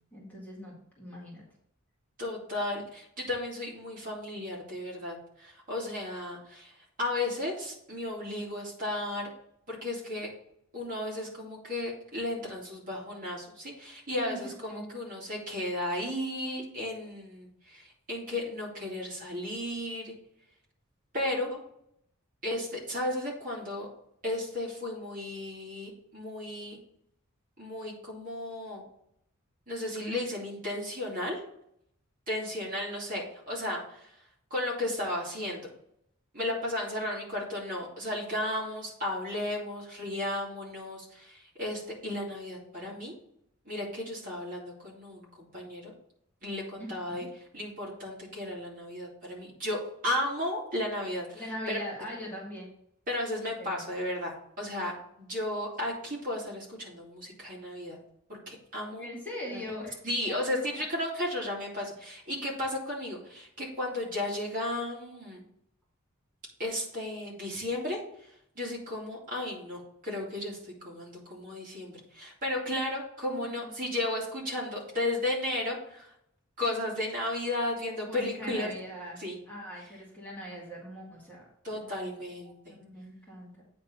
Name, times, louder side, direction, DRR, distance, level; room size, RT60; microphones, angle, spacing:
voice 1, 0.1-1.4 14.2-14.4 14.7-14.9 46.8-47.3 51.3-52.7 53.6-53.8 59.0-60.0 73.6-73.7 78.1-79.2 79.5-83.6, left 1 dB, 10° left, -5 dB, 1.9 m, -41 dB
voice 2, 2.2-9.3 9.7-10.3 10.7-20.1 21.1-21.6 22.4-23.9 24.2-26.8 27.6-28.8 29.7-31.4 32.3-34.2 34.5-35.7 36.3-43.1 43.6-45.9 46.4-47.3 47.5-49.8 50.0-51.8 53.1-54.9 55.2-58.0 58.3-59.1 59.5-59.6 60.0-65.4 66.6-76.1 76.6-78.7 79.2-79.4 81.6-82.8, left 1 dB, 40° right, -4 dB, 2.6 m, -34 dB
8.7 x 3.3 x 5.5 m, 0.73 s
head